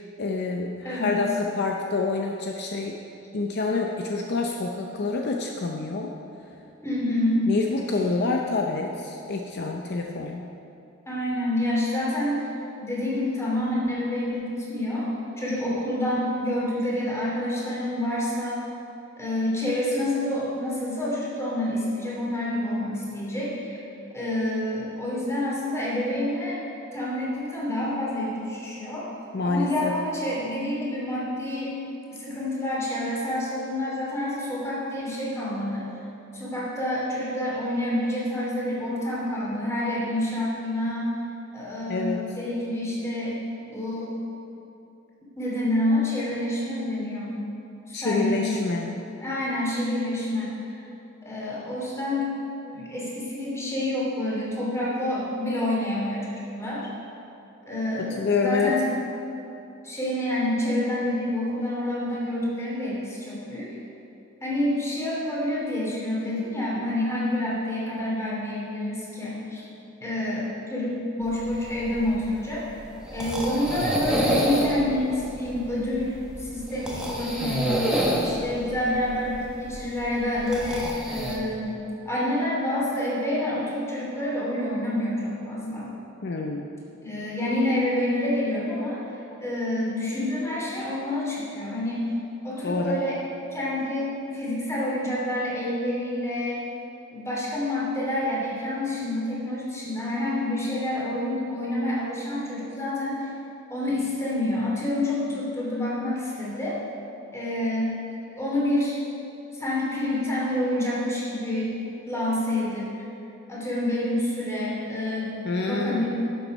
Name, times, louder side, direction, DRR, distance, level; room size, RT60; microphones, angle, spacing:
voice 1, 0.0-3.0 3.3-6.1 7.5-10.4 29.3-29.9 41.9-42.2 47.9-48.9 58.0-58.7 86.2-86.7 92.6-93.0 115.4-116.1, left 3 dB, 55° left, 1 dB, 0.6 m, -27 dB
voice 2, 0.8-1.2 6.8-7.4 11.1-12.5 12.8-18.6 19.2-23.8 24.1-26.6 26.9-29.1 29.4-31.8 32.1-36.0 36.3-41.1 41.5-43.3 43.6-44.1 45.4-47.4 47.9-48.6 49.2-50.8 51.2-52.3 52.7-56.9 57.7-58.9 59.8-63.7 64.4-69.6 70.0-72.7 73.1-77.7 78.2-81.7 82.0-85.9 87.0-92.1 92.4-93.2 93.5-96.6 97.1-103.3 103.7-106.8 107.3-108.0 108.4-109.0 109.5-111.7 112.1-112.9 113.5-115.3 115.6-116.1, left 1 dB, 15° left, -6 dB, 2.8 m, -28 dB
sound 1, 71.3-81.4, equal, 5° right, 1.3 m, -29 dB
11.5 x 7.3 x 5.4 m, 2.9 s
head